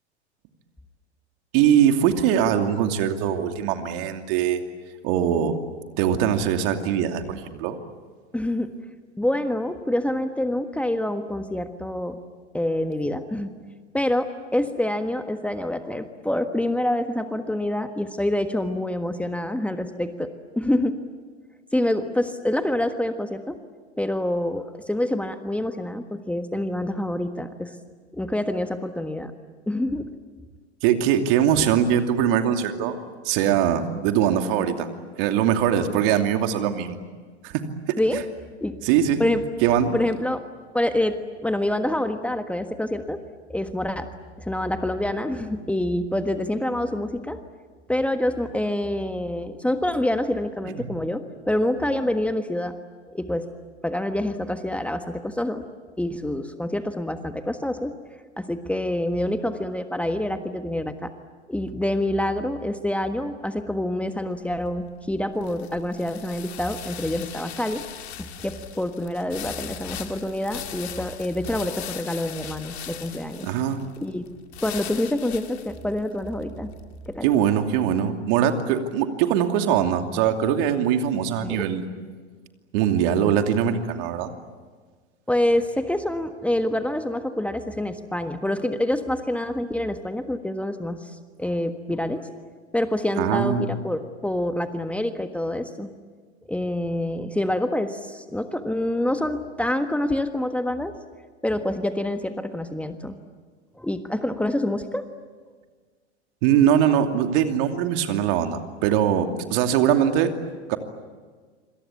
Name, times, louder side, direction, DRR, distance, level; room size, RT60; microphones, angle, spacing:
voice 1, 1.5-4.6 5.0-5.6 6.0-7.8 30.8-33.0 33.2-34.9 35.2-37.0 37.4-37.6 37.9-38.2 38.8-39.2 39.6-40.0 50.7-50.9 73.4-73.8 77.2-81.8 82.7-84.3 93.2-93.7 106.4-110.3 110.7-110.8, right 9 dB, 55° right, 6 dB, 2.8 m, -22 dB
voice 2, 8.3-8.7 9.2-12.2 12.5-13.5 13.9-21.0 21.7-23.6 24.0-27.7 28.1-29.3 29.7-30.1 38.0-38.2 38.6-38.8 39.2-39.5 39.9-40.4 40.7-43.2 43.5-44.1 44.4-47.4 47.9-52.7 53.1-53.5 53.8-55.6 56.0-57.9 58.4-61.1 61.5-67.8 68.2-73.5 74.0-74.2 74.6-76.7 77.1-77.3 81.4-81.7 85.3-92.3 92.7-95.9 96.5-101.0 101.4-103.1 103.8-105.0, left 1 dB, 5° left, 7 dB, 1.5 m, -26 dB
sound 1, 64.4-77.7, left 10 dB, 70° left, 2.5 m, -40 dB
26.5 x 26.5 x 8.5 m, 1.5 s
hypercardioid pair, 90°, 34 cm